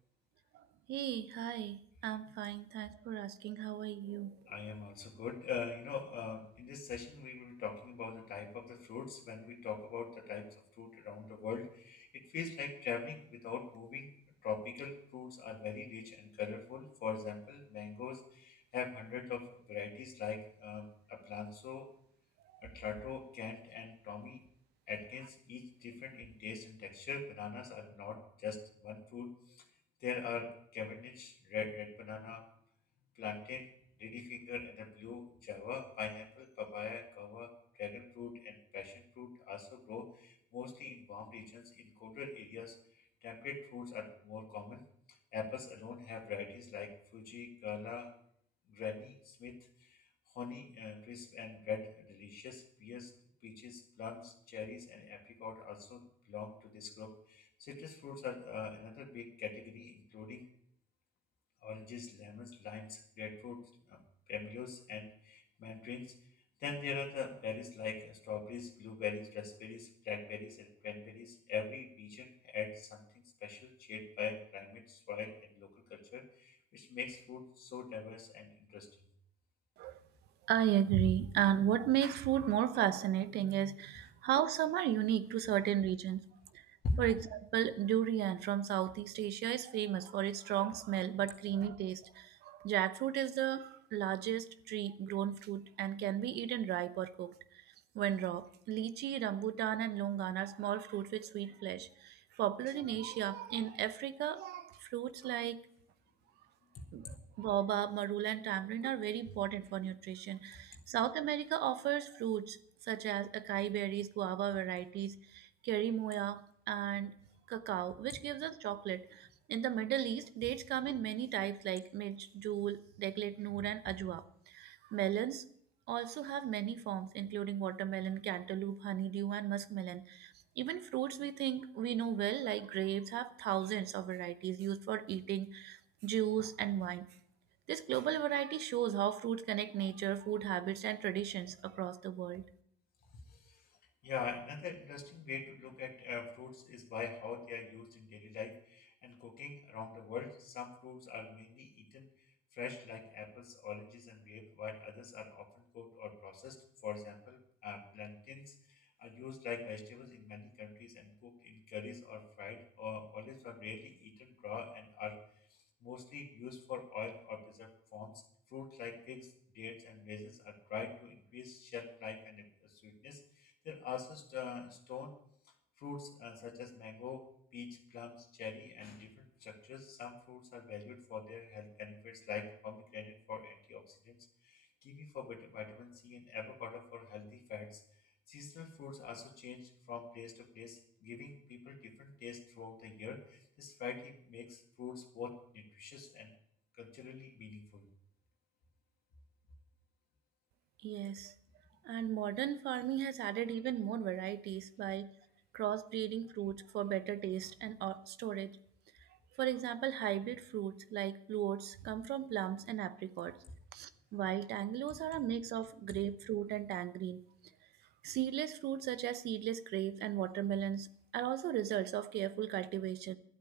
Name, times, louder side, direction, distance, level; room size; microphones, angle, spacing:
voice 1, 0.9-4.3 22.5-22.6 79.8-80.0 80.5-86.2 86.5-86.6 87.0-97.3 97.9-105.6 106.9-112.6 112.8-116.4 116.7-117.1 117.5-125.4 125.9-135.8 136.0-137.1 137.7-142.4 200.8-201.3 201.8-205.1 205.5-208.5 209.4-213.4 213.7-217.2 218.0-220.9 221.1-223.2, right 11 dB, 75° right, 0.9 m, -35 dB
voice 2, 4.5-14.1 14.4-21.9 22.6-24.4 24.9-29.7 30.0-32.5 33.2-33.7 34.0-44.8 45.1-48.1 48.7-53.1 53.4-60.5 61.6-66.2 66.6-73.1 73.4-78.9 86.8-87.0 106.7-107.1 143.3-143.7 144.0-152.3 152.5-165.2 165.5-168.2 168.5-175.1 175.8-184.2 184.4-187.8 188.3-196.3 196.8-197.9, left 6 dB, 65° left, 2.0 m, -44 dB
12.5 x 8.5 x 8.6 m
cardioid pair, 110°, 17 cm